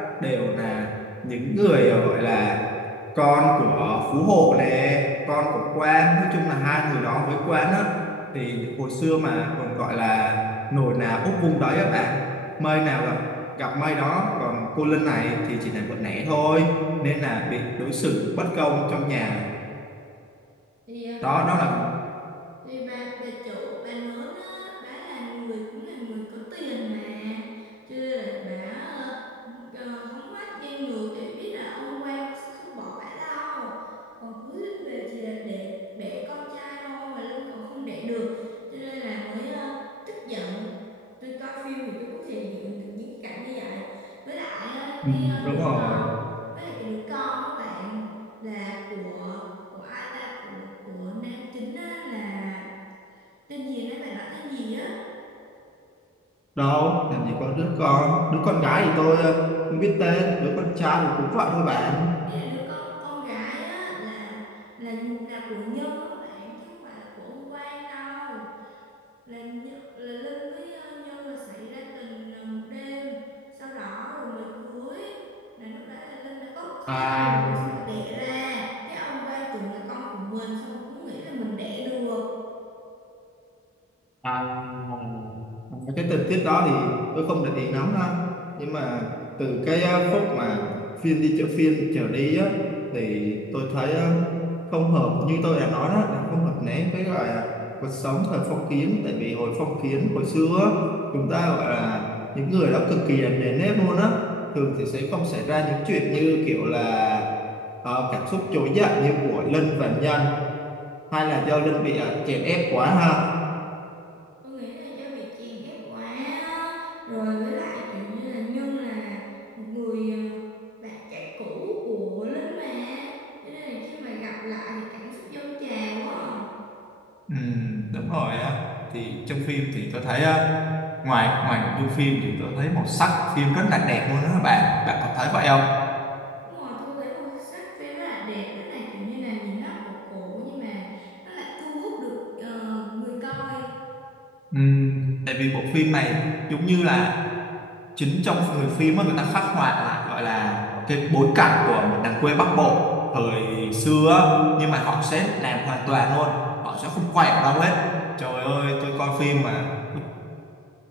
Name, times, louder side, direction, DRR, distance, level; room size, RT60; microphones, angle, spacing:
voice 1, 0.2-0.9 1.2-2.6 3.2-7.9 8.3-10.4 10.7-12.2 12.6-13.2 13.6-16.7 17.0-19.5 21.2-21.9 45.0-46.1 56.6-59.4 59.7-62.2 76.9-77.6 84.2-85.4 85.7-88.2 88.6-89.1 89.4-92.6 92.9-94.3 94.7-97.5 97.8-100.8 101.1-102.1 102.3-104.2 104.5-107.3 107.8-110.4 111.1-113.3 127.3-128.7 128.9-130.5 131.0-135.7 144.5-146.2 146.5-147.1 148.0-152.8 153.1-156.4 156.6-157.8 158.2-160.0, equal, 5° left, -2 dB, 0.7 m, -22 dB
voice 2, 20.9-21.2 21.5-21.9 22.6-33.8 34.2-39.8 40.1-40.8 41.2-46.1 46.5-48.1 48.4-52.7 53.5-55.0 62.3-68.8 69.3-73.2 73.5-75.2 75.6-82.3 114.4-120.5 120.8-123.1 123.4-126.5 136.4-143.7, equal, 40° right, -4 dB, 0.8 m, -34 dB
7.6 x 5.0 x 5.7 m, 2.7 s
head